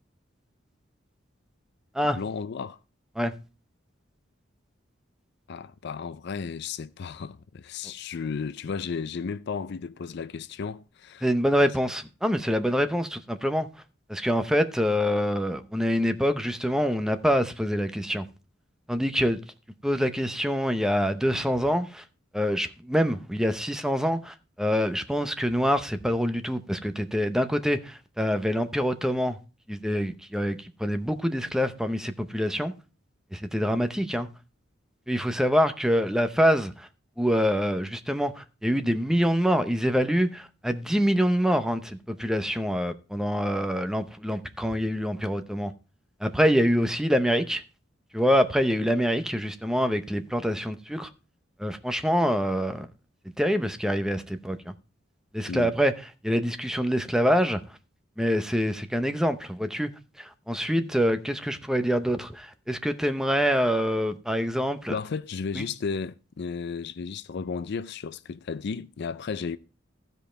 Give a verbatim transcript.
Ah, Blanc ou noir. ouais. Ah, bah en vrai, je sais pas. Je, tu vois, j'ai j'ai même pas envie de poser la question. C'est une bonne Parce que, réponse. Non, mais c'est la bonne réponse, tout simplement. Parce qu'en fait, euh, on est à une époque, justement, où on n'a pas à se poser la question. Tandis que tu poses la question il y a deux cents ans, euh, je- même il y a six cents ans, euh, je pense que noir, c'est pas drôle du tout. Parce que t'étais, d'un côté, tu avais l'Empire ottoman qui, faisait- qui, euh, qui prenait beaucoup d'esclaves parmi ses populations. Et c'était dramatique, hein. Il faut savoir que la phase où euh, justement il y a eu des millions de morts, ils évaluent à dix millions de morts, hein, de cette population euh, pendant euh, l'emp- l'emp- quand il y a eu l'Empire ottoman. Après, il y a eu aussi l'Amérique. Tu vois, après, il y a eu l'Amérique justement avec les plantations de sucre. Euh, franchement, euh, c'est terrible ce qui est arrivé à cette époque, hein. L'escla- hmm, Après, il y a la discussion de l'esclavage, mais c'est c'est qu'un exemple, vois-tu. Ensuite, euh, qu'est-ce que je pourrais dire d'autre? Est-ce que tu aimerais, par exemple, bah, en fait, je vais oui. juste, euh, euh, je vais juste rebondir sur ce que tu as dit. Et après, j'ai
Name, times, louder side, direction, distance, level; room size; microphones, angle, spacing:
voice 1, 2.2-2.8 5.5-11.3 11.6-11.7 55.5-55.7 64.9-69.6, left 5 dB, 60° left, 0.4 m, -34 dB
voice 2, 11.2-13.7 14.1-18.2 18.9-19.4 19.8-22.0 22.3-29.4 29.7-32.7 33.3-34.3 35.1-36.9 37.2-45.7 46.2-47.6 48.1-51.1 51.6-52.9 53.4-54.7 55.3-55.9 56.2-57.6 58.2-65.0 65.6-65.7, equal, 5° right, 0.7 m, -25 dB
15.0 x 5.3 x 4.4 m
head